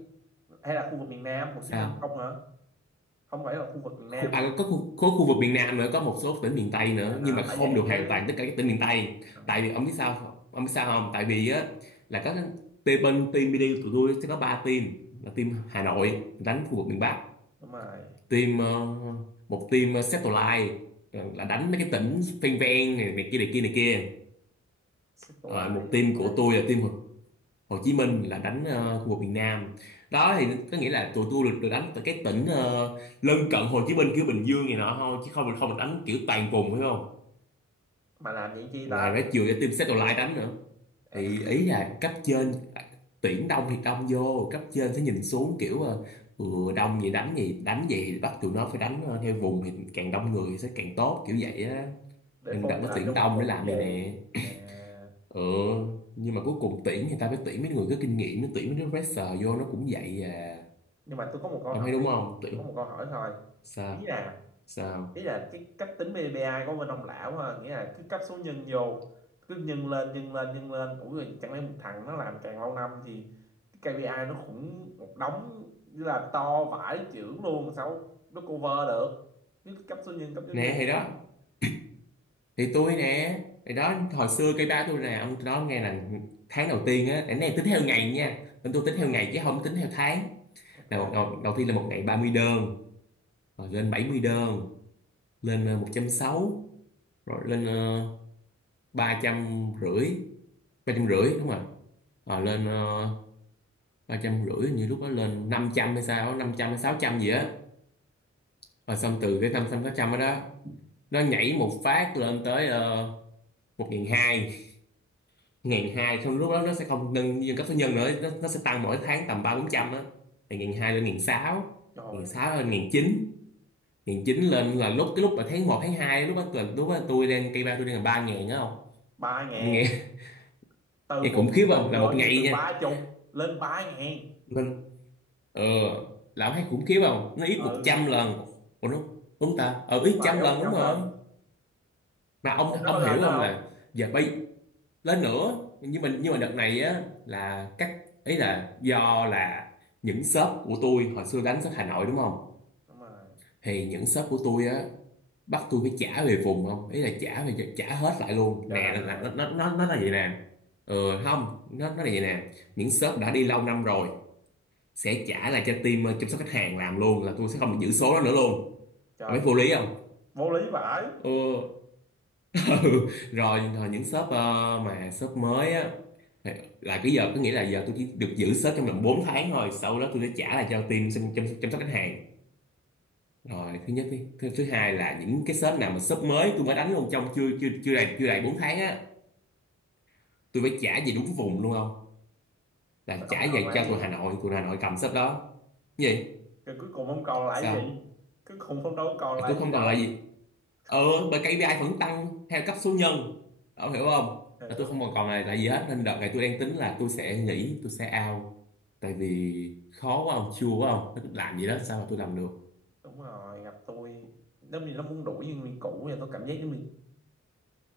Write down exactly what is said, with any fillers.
hay là khu vực miền Nam một xíu À, không hả? Không phải là khu vực miền khu, Nam hả? à, có, khu, có khu vực miền Nam nữa, có một số tỉnh miền Tây nữa, nhưng mà À, tại không được vậy hoàn toàn tất cả các tỉnh miền Tây. Tại vì ông biết sao không? Ông biết sao không? Tại vì á là các team bên team đi tụi tôi sẽ có ba team, là team Hà Nội đánh khu vực miền Bắc, đúng rồi. team ờ, một team uh, Satellite ờ, là đánh mấy cái tỉnh ven ven này, này kia này kia này kia. Ờ, một team của tôi là team Hồ, Hồ Chí Minh là đánh ờ, khu vực miền Nam. Đó thì có nghĩa là tụi tôi được, được đánh từ các tỉnh ờ, lân cận Hồ Chí Minh kiểu Bình Dương này nọ thôi, chứ không không được đánh kiểu toàn vùng, phải không? Mà làm gì chi Là ta? phải chiều cho team Satellite đánh nữa. Thì ý là cấp trên tuyển đông thì đông vô, cấp trên sẽ nhìn xuống kiểu ờ, ừ, đông vậy đánh gì đánh vậy thì bắt tụi nó phải đánh ờ, theo vùng, thì càng đông người thì sẽ càng tốt kiểu vậy á, Để nên đừng phun có à, tuyển giống đông để làm này vậy. nè. À, Ừ, nhưng mà cuối cùng tuyển thì ta phải tuyển mấy người có kinh nghiệm, nó tuyển mấy đứa fresher vô nó cũng vậy à. nhưng mà tôi có một câu Ông thấy đúng hỏi, không? tôi có Tuyển một câu hỏi thôi. Ý sao là sao ý là cái cách tính bê pê i của bên ông lão ha, nghĩa là cứ cấp số nhân vô, cứ nhân lên nhân lên nhân lên, ủa rồi chẳng lẽ một thằng nó làm càng lâu năm thì cái ca pê i nó cũng một đống như là to vãi chưởng luôn, sao nó cover được, cứ cấp số nhân cấp số nè? Thì nhân. đó, thì tôi nè, thì đó hồi xưa cây ba tôi nè, ông nói nghe là tháng đầu tiên á, cái này tính theo ngày nha, nên tôi tính theo ngày chứ không tính theo tháng. Đầu, Ok. đầu, đầu tiên là một ngày ba mươi đơn, rồi lên bảy mươi đơn, lên ờ, một trăm sáu mươi, rồi lên ờ, ba trăm rưỡi, ba trăm rưỡi đúng rồi, rồi lên ờ, ba trăm rưỡi, như lúc đó lên năm trăm hay sao, năm trăm hay sáu trăm gì á. Rồi xong từ cái năm trăm sáu trăm đó, đó nó nhảy một phát lên tới uh, một nghìn hai ngàn hai, xong lúc đó nó sẽ không nâng nhân cấp số nhân nữa, nó, nó sẽ tăng mỗi tháng tầm ba bốn trăm á, từ ngàn hai lên ngàn sáu, ngàn Trời, sáu lên ngàn chín, ngàn chín lên là lúc cái lúc mà tháng một tháng hai, lúc đó tôi lúc đó tôi đang cây ba tôi đang là ba ngàn á, không ba ngàn nghe từ nghe một khủng khiếp không, từ là một nói gì ngày từ nha. ba chục lên ba ngàn. Nên ờ là ông thấy khủng khiếp không, nó ít một Ừ, trăm lần. Ủa nó đúng ta, ờ ít đúng rồi, trăm lần đúng đúng rồi. rồi. Mà ông Nó ông lên hiểu đó không, không? là giờ bây lên nữa, nhưng mà nhưng mà đợt này á là các ý là do là những shop của tôi hồi xưa đánh shop Hà Nội đúng không, Đúng rồi. thì những shop của tôi á bắt tôi phải trả về vùng, không ý là trả về trả hết lại luôn nè, Trời là ơi. nó nó nó nó là vậy nè. Ừ không, nó nó là vậy nè, những shop đã đi lâu năm rồi sẽ trả lại cho team ờ, chăm sóc khách hàng làm luôn, là tôi sẽ không được giữ số đó nữa luôn. Trời, Phải vô lý không? vô lý vãi. Ừ. Ừ. Rồi, rồi những shop ờ, mà shop mới á là cái giờ có nghĩa là giờ tôi chỉ được giữ shop trong vòng bốn tháng thôi, sau đó tôi sẽ trả lại cho team chăm, chăm, chăm sóc khách hàng. Rồi thứ nhất đi, thứ, thứ hai là những cái shop nào mà shop mới tôi mới đánh luôn trong chưa chưa chưa đầy chưa đầy bốn tháng á, tôi phải trả về đúng vùng luôn, không là Sao trả về cho tụi Hà Nội, tụi Hà Nội cầm shop đó. Cái gì Cái cuối cùng không còn lại gì, sao cuối cùng không đâu còn lại tôi gì không còn lại đâu. gì? ờ bởi ca pê i vẫn tăng theo cấp số nhân, ông hiểu không, là tôi không còn còn lại, lại gì hết, nên đợt này tôi đang tính là tôi sẽ nghỉ, tôi sẽ out, tại vì khó quá, không chua quá, không nó làm gì đó sao mà tôi làm được. Đúng rồi, gặp tôi nếu như nó muốn đuổi nhân viên cũ thì tôi cảm giác giống như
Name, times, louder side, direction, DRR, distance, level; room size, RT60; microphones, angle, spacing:
voice 1, 0.6-2.4 3.3-4.5 7.1-8.2 17.6-18.1 25.4-26.4 38.2-39.2 41.1-41.5 45.7-45.8 52.4-54.2 54.4-55.1 61.1-62.1 62.5-63.4 63.9-64.4 65.1-69.0 69.5-73.3 73.8-78.0 78.3-79.2 79.6-80.8 88.9-89.2 90.9-91.2 110.6-110.8 122.0-122.3 129.2-129.9 131.1-133.1 133.3-134.3 137.6-138.0 140.2-141.1 142.7-143.5 152.9-153.4 158.7-159.3 169.2-169.4 170.3-171.2 193.2-194.1 196.7-197.9 198.5-199.9 204.6-205.0 213.0-214.3 214.6-216.8, right 1 dB, 10° right, 2 dB, 1.9 m, -34 dB
voice 2, 4.1-12.5 12.9-17.2 18.3-19.2 19.5-20.7 21.1-24.0 25.5-26.9 27.7-37.0 38.9-40.6 41.1-42.6 43.2-51.9 52.5-54.8 55.3-60.7 61.7-62.6 63.8-64.0 64.8-65.1 80.5-81.1 81.6-81.7 82.6-86.2 86.5-88.3 88.6-90.3 90.6-92.7 93.6-94.7 95.4-96.6 97.3-98.1 98.9-100.2 100.9-101.6 102.3-103.1 104.1-107.5 108.9-110.4 111.1-113.1 113.8-114.7 115.6-120.1 120.5-121.7 122.1-123.3 124.1-128.7 129.6-130.4 131.2-132.6 134.5-134.8 135.5-136.1 136.4-138.4 138.8-139.0 139.4-141.1 142.4-143.6 143.9-144.3 145.0-147.9 148.3-149.7 150.0-152.3 153.6-154.9 155.5-160.4 160.9-164.1 165.0-168.6 169.3-169.9 171.2-171.7 172.5-175.9 176.4-182.2 183.5-189.0 190.5-191.9 193.1-195.4 196.0-196.2 197.6-197.8 199.6-200.1 200.9-203.3 203.8-204.3 204.7-208.4 209.0-212.5, left 2 dB, 35° left, 5 dB, 1.0 m, -27 dB
11.0 x 5.5 x 6.3 m, 0.68 s
wide cardioid pair, 65°, 30 cm